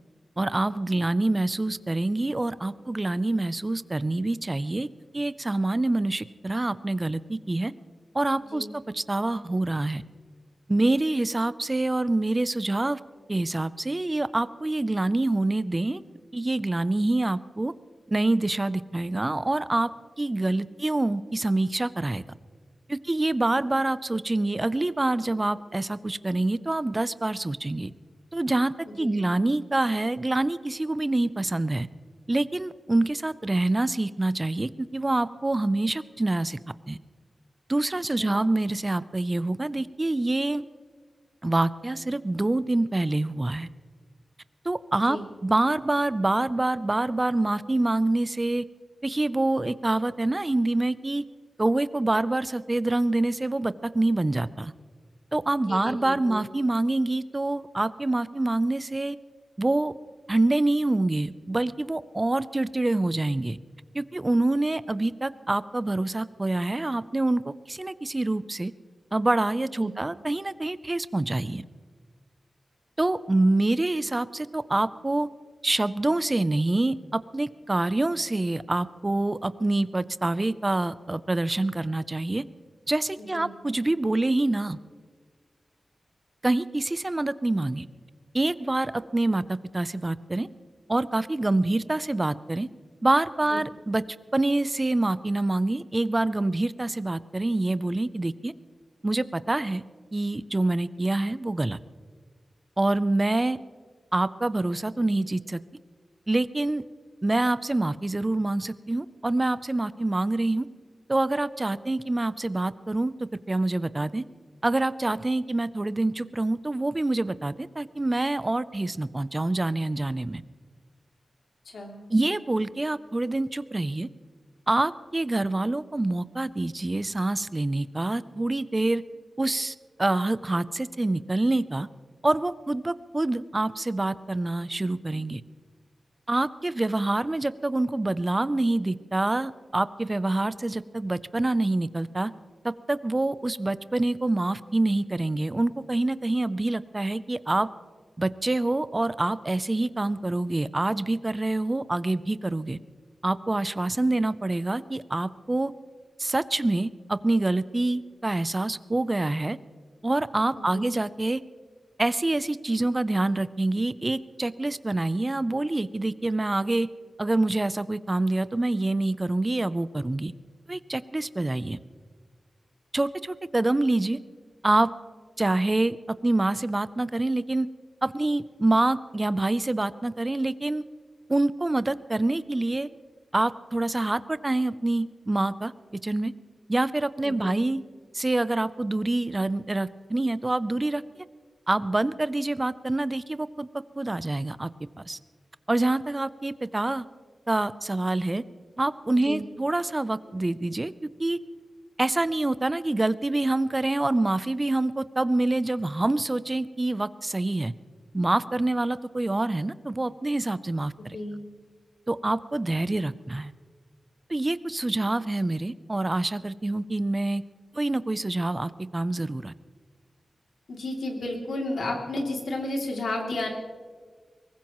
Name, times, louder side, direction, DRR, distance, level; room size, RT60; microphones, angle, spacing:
voice 1, 0.4-4.9 5.1-7.7 8.1-8.7 8.9-10.0 10.7-13.0 13.3-16.0 16.3-17.7 18.1-19.9 20.2-22.2 22.9-27.9 28.3-31.9 32.3-36.6 36.9-37.0 37.7-40.6 41.4-43.7 44.6-48.7 49.0-51.2 51.6-54.7 55.3-59.2 59.6-59.9 60.3-63.6 63.9-68.7 69.1-71.6 73.0-75.3 75.6-82.4 82.9-84.8 86.4-87.9 88.3-90.5 90.9-92.7 93.0-94.0 94.3-98.5 99.0-99.8 100.1-101.8 102.8-103.6 104.1-105.6 106.3-106.8 107.2-110.6 111.1-114.2 114.6-120.4 122.1-124.1 124.7-129.0 129.4-131.9 132.2-135.4 136.3-142.3 142.6-147.7 148.2-152.8 153.2-155.7 156.2-159.6 160.0-161.4 162.0-166.9 167.2-170.3 170.7-171.8 172.9-174.2 174.6-174.9 175.4-177.7 178.0-180.8 181.3-182.9 183.3-186.3 186.7-187.8 188.1-191.0 191.7-193.7 194.0-194.7 195.1-195.2 195.7-197.1 197.5-198.4 198.8-200.9 201.2-201.4 202.0-207.7 208.1-211.2 212.1-213.5 214.3-217.4 217.7-219.5, right 2 dB, 25° right, 15 dB, 0.5 m, -26 dB
voice 2, 28.9-29.3 38.2-38.5 44.9-45.3 55.7-56.5 69.8-70.0 83.2-83.5 93.5-93.6 121.6-122.0 160.5-160.9 187.2-187.6 199.1-199.4 211.1-211.4 220.7-223.5, left 1 dB, 80° left, 1 dB, 2.8 m, -33 dB
23.0 x 19.5 x 3.1 m, 1.6 s
wide cardioid pair, 125°, 0 cm